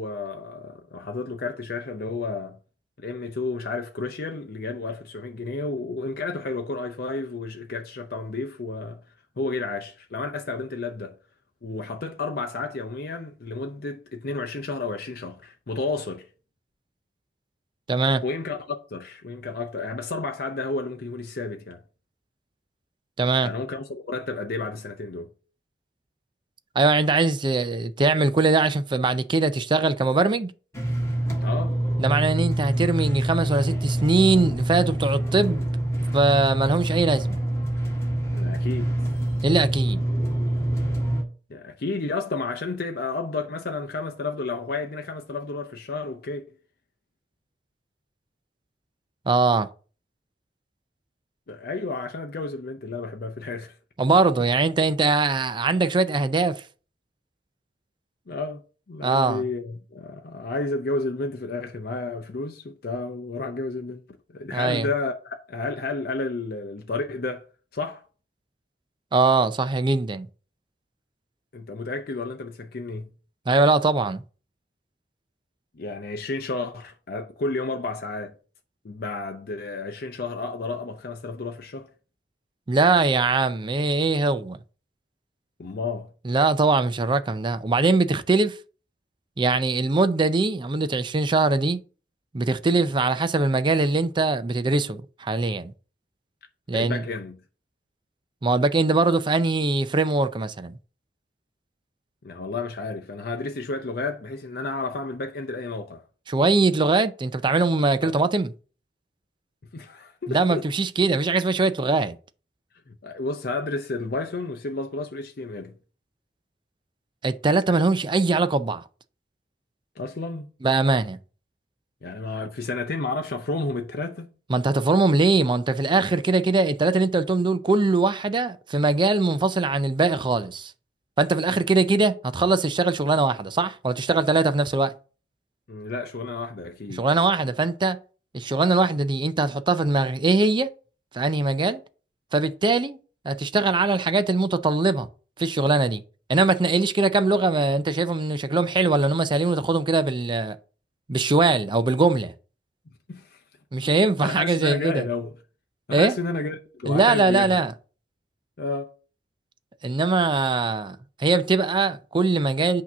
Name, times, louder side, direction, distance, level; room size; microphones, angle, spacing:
voice 1, 0.0-2.6 3.0-9.0 9.4-11.2 11.6-16.3 18.2-21.8 23.4-25.3 31.4-31.7 38.3-38.9 41.5-46.4 51.5-53.7 58.3-58.6 58.9-64.0 64.3-67.4 67.7-68.0 71.5-73.1 75.8-78.3 78.8-81.9 85.6-86.1 96.7-97.4 102.2-106.0 108.0-108.1 109.7-110.6 112.9-115.7 120.0-120.5 122.0-124.3 135.7-137.0 153.1-153.4 154.2-155.3 155.9-157.6 158.6-158.9, left 3 dB, 60° left, 0.6 m, -31 dB
voice 2, 17.9-18.2 23.2-23.5 26.8-30.5 32.0-35.7 36.1-37.4 39.4-40.0 49.3-49.7 54.0-56.6 59.0-59.4 64.5-64.9 69.1-70.3 73.5-74.2 82.7-84.6 86.2-88.6 89.4-91.8 92.3-95.7 96.7-97.0 98.4-100.8 106.3-108.5 110.3-112.2 117.2-118.8 120.6-121.2 124.5-130.7 131.2-134.9 136.9-138.0 138.3-140.7 141.1-141.8 142.3-143.0 143.2-145.1 145.4-146.0 146.3-150.6 151.1-152.3 153.7-155.0 155.9-156.2 156.9-157.7 159.8-162.8, right 3 dB, 25° right, 0.4 m, -21 dB
sound 1, 30.7-41.2, right 1 dB, 15° left, 1.4 m, -26 dB
8.2 x 2.8 x 6.0 m
head